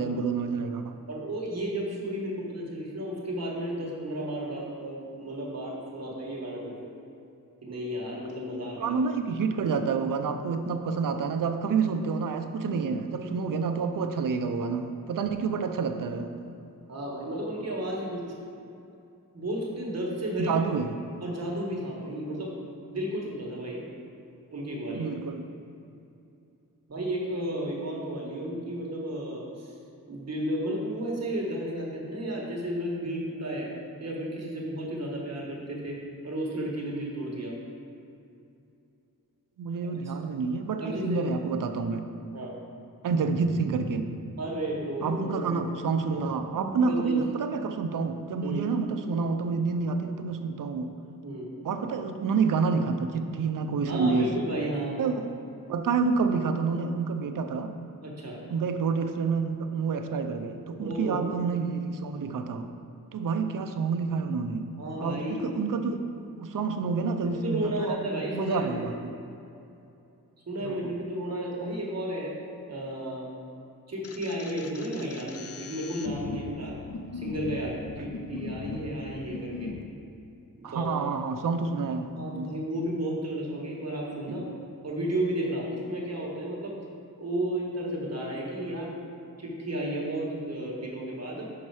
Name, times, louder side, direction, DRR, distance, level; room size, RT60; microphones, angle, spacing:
voice 1, 0.0-0.9 8.8-16.3 20.4-21.0 24.9-25.4 39.6-42.1 43.0-44.1 45.0-51.0 51.6-54.3 55.0-55.3 55.7-57.7 58.5-62.7 63.1-64.7 65.0-66.0 66.4-69.1 70.6-70.9 80.6-82.5 84.3-84.4, right 5 dB, 65° right, 7 dB, 0.5 m, -28 dB
voice 2, 1.1-6.9 7.6-8.9 16.9-18.4 19.3-20.6 21.2-23.8 24.5-25.1 26.9-29.7 30.1-33.7 34.0-37.6 40.8-41.2 42.3-42.5 44.4-45.6 46.1-46.3 46.9-47.2 48.4-48.6 51.2-51.5 53.9-55.2 58.0-58.4 60.8-61.3 64.8-65.6 67.4-68.9 70.5-72.3 72.7-73.3 73.9-76.8 77.1-79.7 80.6-80.9 82.2-84.4 84.8-86.7 87.2-89.0 89.4-91.5, right 1 dB, 45° right, -3 dB, 1.5 m, -33 dB
sound 1, 74.0-79.8, left 4 dB, 45° left, 0.4 m, -39 dB
5.8 x 5.5 x 4.7 m, 2.7 s
wide cardioid pair, 90°, 34 cm